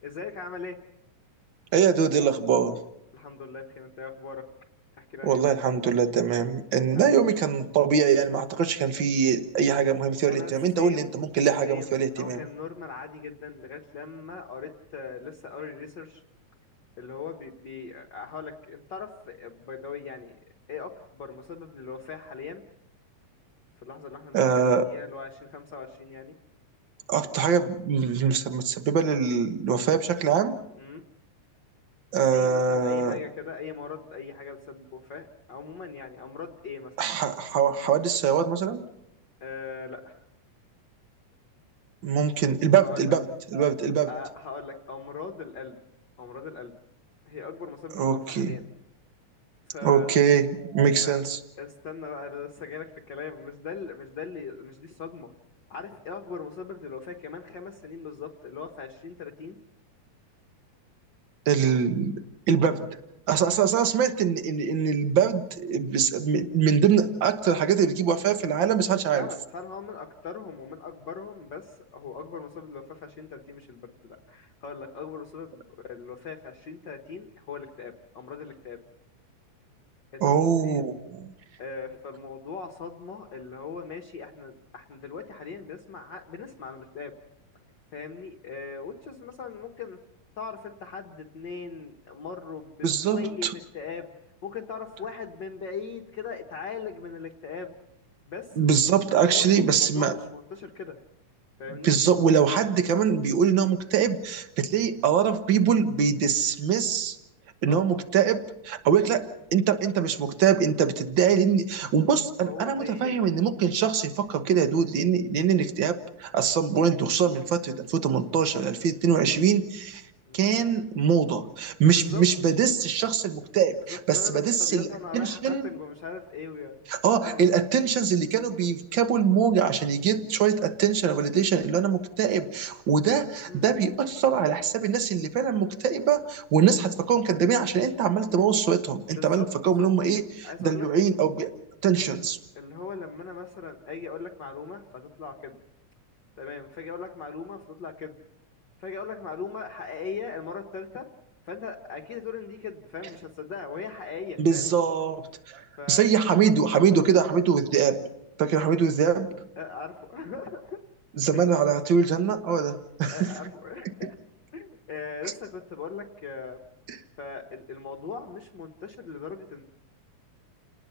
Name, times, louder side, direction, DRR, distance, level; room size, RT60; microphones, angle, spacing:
voice 1, 0.0-0.8 3.1-4.4 5.0-5.5 8.3-8.4 10.2-11.2 11.6-16.2 17.0-20.3 20.7-22.6 23.8-26.3 30.8-31.0 32.3-36.9 39.4-40.2 42.8-43.1 44.1-45.8 46.2-46.7 47.3-48.6 49.7-50.2 51.0-51.2 51.6-55.3 55.7-59.6 69.1-78.8 80.1-80.9 81.6-87.1 87.9-90.0 90.4-93.5 93.7-94.1 94.4-97.8 98.3-98.6 99.1-101.0 101.6-101.9 107.7-107.8 112.4-113.2 119.1-119.4 120.3-120.4 121.9-122.2 123.9-126.8 127.2-127.4 133.5-133.8 138.3-138.5 139.1-139.9 140.4-140.9 141.9-142.2 142.5-145.6 146.4-148.2 148.8-151.1 151.4-154.8 155.8-156.1 158.6-158.7 159.6-160.8 161.3-161.4 163.1-164.1 164.5-166.6 167.2-169.6, left 5 dB, 50° left, 3 dB, 1.5 m, -39 dB
voice 2, 1.7-2.8 5.2-12.4 24.3-24.9 27.1-30.6 32.1-33.2 37.0-38.8 42.0-43.3 43.5-44.1 47.9-48.6 49.8-51.4 61.4-62.2 62.5-62.9 63.3-69.3 80.2-81.3 92.8-93.5 98.6-100.2 101.8-107.2 107.6-120.0 120.3-124.9 125.1-125.6 126.9-141.6 141.8-142.4 154.4-158.0 158.4-159.5 161.2-163.3 166.9-167.0, right 7 dB, 50° right, 9 dB, 1.7 m, -23 dB
30.0 x 19.0 x 5.7 m, 0.84 s
omnidirectional pair, 3.3 m